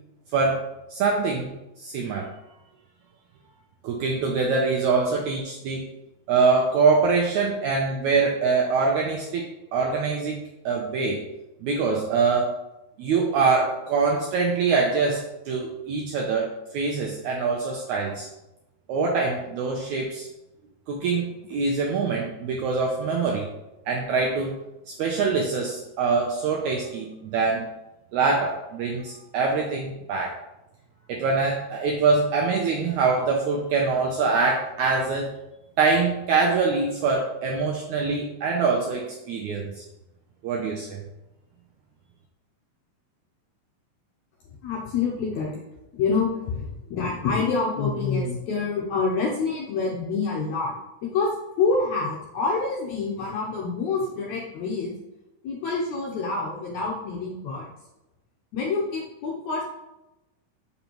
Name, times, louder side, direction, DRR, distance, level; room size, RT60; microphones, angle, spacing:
voice 1, 0.3-0.6 0.9-1.5 1.8-2.3 3.8-5.9 6.3-9.5 9.7-11.2 11.6-12.6 13.0-18.3 18.9-20.3 20.9-23.5 23.9-24.5 25.0-27.7 28.1-30.4 31.1-35.3 35.8-39.7 40.4-41.0, right 4 dB, 80° right, 0 dB, 1.7 m, -24 dB
voice 2, 44.6-45.6 45.9-51.3 51.6-54.9 55.4-57.7 58.5-59.7, left 4 dB, 75° left, -2 dB, 1.7 m, -27 dB
6.8 x 5.3 x 3.0 m, 0.94 s
omnidirectional pair, 4.1 m